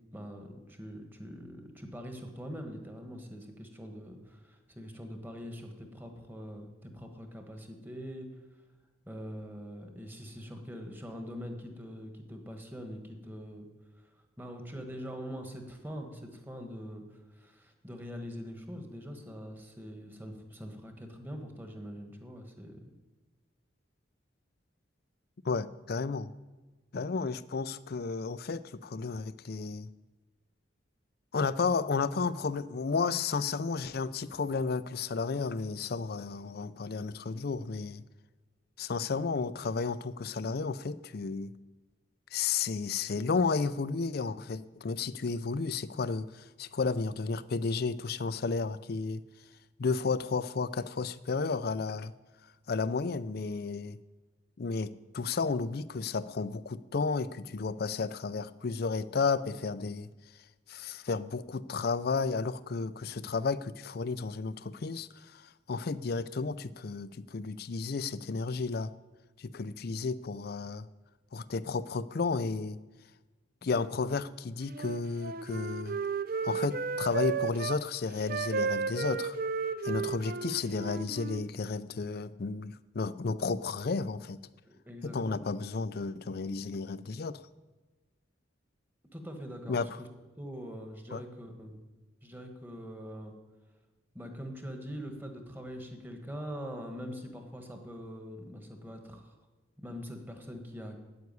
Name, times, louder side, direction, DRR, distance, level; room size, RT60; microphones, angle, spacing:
voice 1, 0.1-8.3 9.0-13.7 14.0-14.1 14.4-22.8 73.6-74.1 84.9-85.4 89.1-90.1 90.4-91.8 92.2-93.3 94.1-99.4 99.8-101.0, equal, 10° right, 5 dB, 1.4 m, -43 dB
voice 2, 25.4-26.3 26.9-29.9 31.3-38.0 38.8-41.5 42.3-49.2 49.8-52.1 52.7-54.0 54.6-60.1 60.7-68.9 69.4-70.9 71.3-72.8 73.6-76.0 76.4-79.4 79.8-84.4 85.0-87.4 89.7-89.9 91.1-91.2, left 4 dB, 50° left, 16 dB, 0.5 m, -32 dB
Wind instrument woodwind instrument, 74.7-77.8 78.3-81.4, right 5 dB, 50° right, 0.5 m, -34 dB
9.5 x 8.1 x 9.5 m, 1.3 s
head